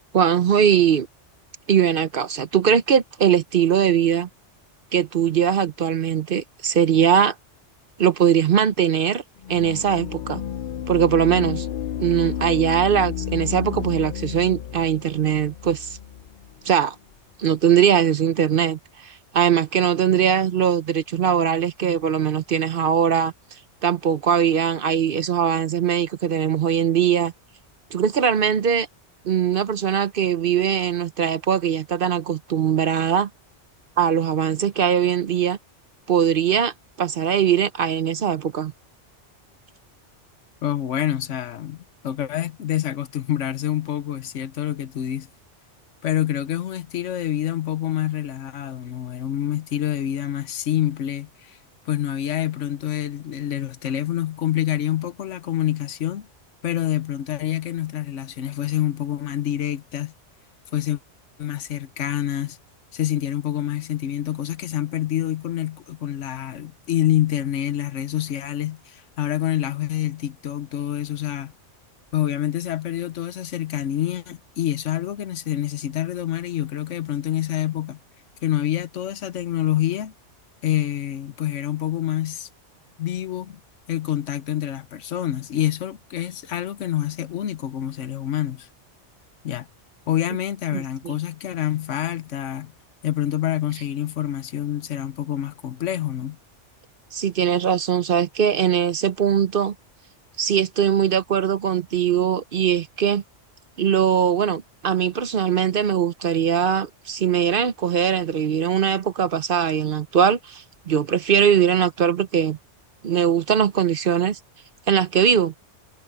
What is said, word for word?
Juanjo, y, y ven acá, o sea, ¿tú crees que el estilo de vida que tú llevas actualmente sería, lo podrías mantener en esa época? Porque por lo menos mm, allá el ac- en esa época, pues el acceso a, in- a internet, pues, o sea, no tendrías acceso a internet. Además que no tendrías los derechos laborales que por lo menos tienes ahora. Tampoco habían, hay esos avances médicos que tenemos hoy en día. ¿Tú crees que realmente una persona que vive en nuestra época, que ya está tan acostumbrada a los avances que hay hoy en día, podría pasar a vivir en, a- en esa época? Pues bueno, o sea, toca des- desacostumbrarse un poco, es cierto lo que tú dices, pero creo que es un estilo de vida un poco más relajado, ¿no? Era un estilo de vida más simple, pues no había de pronto el, el de los teléfonos, complicaría un poco la comunicación, pero de pronto haría que nuestras relaciones fuesen un poco más directas, fuesen más cercanas, se sintiera un poco más el sentimiento, cosas que se han perdido hoy con el, con la, el internet, las redes sociales, ahora con el auge del TikTok, todo eso, o sea, pues obviamente se ha perdido toda esa cercanía y eso es algo que se necesita retomar y yo creo que de pronto en esa época que no había toda esa tecnología, eh, pues era un poco más vivo el contacto entre las personas y eso es algo que nos hace únicos como seres humanos. Ya, obviamente habrán Sí. cosas que harán falta, de pronto para conseguir información será un poco más complejo, ¿no? Sí, tienes razón. Sabes que en ese punto sí estoy muy de acuerdo contigo y es que lo, bueno, a mí personalmente me gustaría, si me dieran a escoger entre vivir en una época pasada y en la actual, yo prefiero vivir en la actual porque me gustan las condiciones en las que vivo.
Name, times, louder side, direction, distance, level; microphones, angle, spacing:
voice 1, 0.1-1.1 1.7-4.3 4.9-7.3 8.0-9.2 9.5-10.4 10.9-11.7 12.0-16.0 16.6-16.9 17.4-23.3 23.8-27.3 27.9-28.9 29.2-33.3 34.0-35.6 36.1-38.7 90.7-91.2 97.1-99.7 100.4-103.2 103.8-112.6 113.0-114.4 114.9-115.5, right 8 dB, 55° right, 0.8 m, -21 dB
sound 1, 9.4-16.6, left 9 dB, 55° left, 0.6 m, -31 dB
voice 2, 40.6-45.3 46.0-51.6 51.8-56.3 56.6-60.1 60.7-61.0 61.4-62.6 62.9-71.5 72.1-78.0 78.4-80.1 80.6-82.5 83.0-83.6 83.9-88.7 89.4-89.7 90.1-92.7 93.0-96.4, left 12 dB, 85° left, 1.2 m, -27 dB
omnidirectional pair, 1.2 m